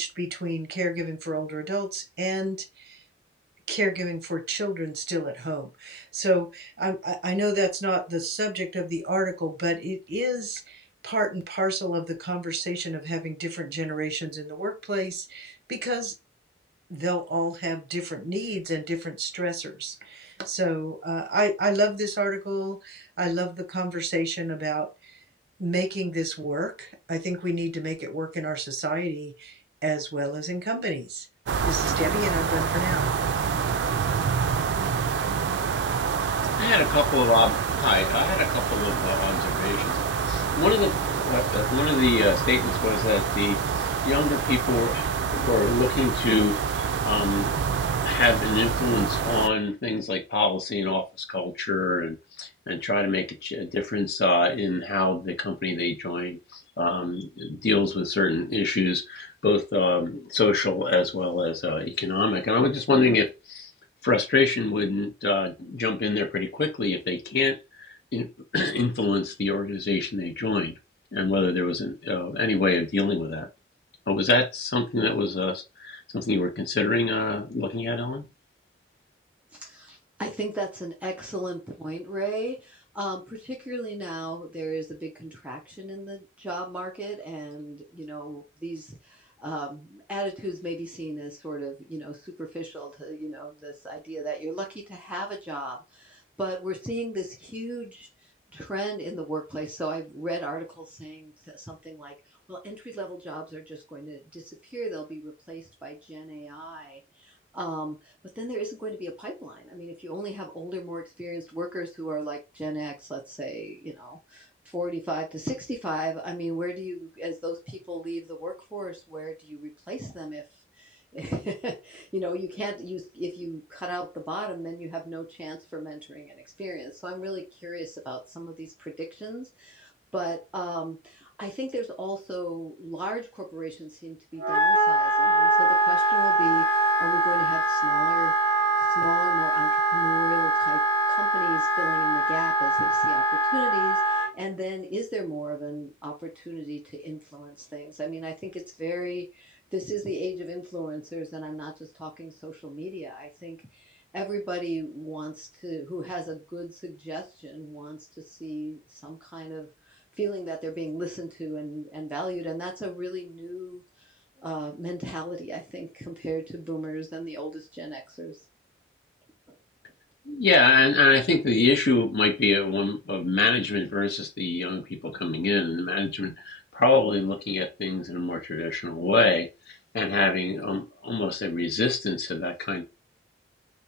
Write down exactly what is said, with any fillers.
between caregiving for older adults and caregiving for children still at home. So I, I know that's not the subject of the article, but it is part and parcel of the conversation of having different generations in the workplace, because they'll all have different needs and different stressors. So uh, I, I love this article. I love the conversation about making this work. I think we need to make it work in our society as well as in companies. This is Debbie, and I'm done for now. I had a couple of ob- hi. I had a couple of uh, observations. One of the uh, one of the uh, statements was that the younger people were looking to um, have an influence on things like policy and office culture, and and try to make a, a difference uh, in how the company they join um, deals with certain issues, both um, social as well as uh, economic. And I was just wondering if frustration wouldn't uh, jump in there pretty quickly if they can't in- influence the organization they joined, and whether there was an, uh, any way of dealing with that. Or was that something that was uh, something you were considering uh, looking at, Ellen? I think that's an excellent point, Ray. Um, particularly now, there is a big contraction in the job market, and you know these um, attitudes may be seen as sort of you know superficial to you know this idea that you're lucky to have a job, but we're seeing this huge trend in the workplace. So I've read articles saying something like, well, entry-level jobs are just going to disappear. They'll be replaced by Gen A I. Um, but then there isn't going to be a pipeline. I mean, if you only have older, more experienced workers who are like Gen X, let's say, you know, forty-five to sixty-five, I mean, where do you, as those people leave the workforce, where do you replace them if, you know, you can't use, if you cut out the bottom, then you have no chance for mentoring and experience. So I'm really curious about some of these predictions. But um, I think there's also large corporations seem to be downsizing. And so the question will be, are we going to have smaller, smaller, more entrepreneurial type companies filling in the gap as they see opportunities? And then is there more of an opportunity to influence things? I mean, I think it's very, this is the age of influencers, and I'm not just talking social media. I think everybody wants to, who has a good suggestion, wants to see some kind of feeling that they're being listened to and, and valued. And that's a really new uh, mentality, I think, compared to boomers and the oldest Gen Xers. Yeah, and, and I think the issue might be a one of management versus the young people coming in. And the management probably looking at things in a more traditional way and having um, almost a resistance to that kind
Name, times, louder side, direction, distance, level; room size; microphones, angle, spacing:
voice 1, 0.0-3.0 3.7-16.1 16.9-24.9 25.6-31.2 31.6-33.1, right 1 dB, 60° right, 0.8 m, -29 dB
sound 1, 31.5-49.5, right 6 dB, 85° right, 0.3 m, -26 dB
voice 2, 36.6-39.9 40.2-47.5 48.0-63.7 64.0-67.6 68.1-70.8 71.1-73.5 74.1-78.3 170.3-182.8, left 3 dB, 60° left, 0.5 m, -25 dB
voice 3, 79.6-140.8 141.1-168.4, right 1 dB, 10° right, 0.6 m, -35 dB
Wind instrument woodwind instrument, 134.4-144.3, right 2 dB, 35° right, 1.2 m, -23 dB
3.4 x 2.6 x 2.8 m
head